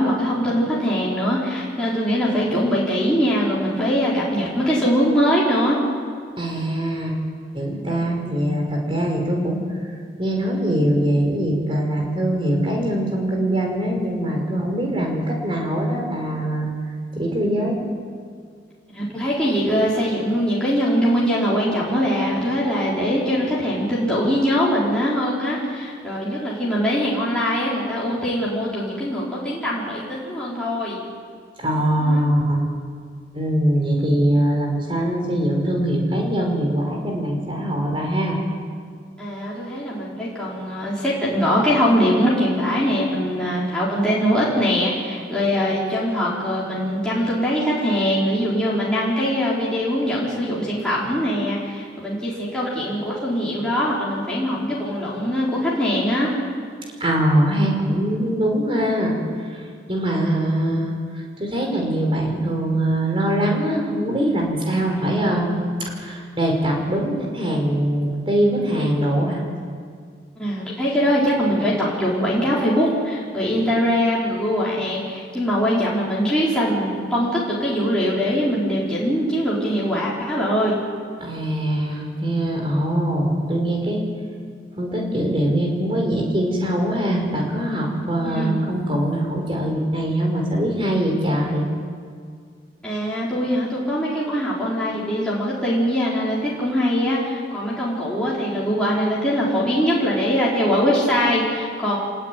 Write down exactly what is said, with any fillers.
mà thông tin khách hàng nữa, nên tôi nghĩ là phải chuẩn bị kỹ nha, rồi mình phải cập nhật mấy cái xu hướng mới nữa. À, vậy ta thì thật ra thì tôi cũng nghe nói nhiều về cái việc là làm thương hiệu cá nhân trong kinh doanh á, nhưng mà tôi không biết làm cách nào đó, là chỉ tôi với. À, tôi thấy cái việc uh, xây dựng thương hiệu cá nhân trong kinh doanh là quan trọng đó bà. Tôi thấy là để cho khách hàng tin tưởng với nhớ mình đó hơn á. Rồi nhất là khi mà bán hàng online á, người ta ưu tiên là mua từ những cái người có tiếng tăm và uy tín hơn thôi. Ờ, ừ, vậy thì ờ, làm sao để xây dựng thương hiệu cá nhân hiệu quả trên mạng xã hội bà ha? À, tôi thấy là mình phải cần uh, xác định rõ cái thông điệp muốn truyền tải nè, mình uh, tạo content hữu ích nè, rồi uh, chân thật, rồi mình chăm tương tác với khách hàng. Ví dụ như mình đăng cái uh, video hướng dẫn sử dụng sản phẩm nè, rồi mình chia sẻ câu chuyện của thương hiệu đó, hoặc là mình phản hồi cái bình luận uh, của khách hàng á. Ờ, hay cũng đúng ha. Nhưng mà tôi thấy là nhiều bạn thường ờ, lo lắng á, không biết làm sao phải ờ, đề cập đúng khách hàng, tiêu khách hàng đồ á. À, tôi thấy cái đó chắc là mình phải tập trung quảng cáo Facebook, rồi Instagram, rồi Google Ads. Nhưng mà quan trọng là mình biết sao mình phân tích được cái dữ liệu để mình điều chỉnh chiến lược cho hiệu quả cả bà ơi. À, nghe, ồ, tôi nghe cái phân tích dữ liệu nghe cũng có vẻ chuyên sâu quá ha. Bạn có học ờ, Ừ. công cụ nào hỗ trợ việc này không mà sao biết hay vậy trời? À, tôi hả? Tôi có mấy cái khóa học online thì digital marketing với analytics cũng hay á. Còn mấy công cụ á, thì là Google Analytics là phổ biến nhất là để uh, theo dõi website. Còn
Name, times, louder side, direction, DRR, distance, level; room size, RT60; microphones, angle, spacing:
voice 1, 0.0-5.8 18.9-31.0 32.0-32.2 39.2-56.3 70.4-80.8 88.3-88.6 92.8-102.0, equal, 5° left, -8 dB, 5.0 m, -22 dB
voice 2, 6.4-7.2 7.5-9.6 10.2-16.7 17.1-17.8 31.6-32.7 33.3-38.4 57.0-59.1 59.9-60.9 61.4-65.6 65.9-69.4 81.2-84.0 84.8-91.6, right 1 dB, 30° right, 1 dB, 5.1 m, -22 dB
27.0 x 19.5 x 9.5 m, 2.1 s
head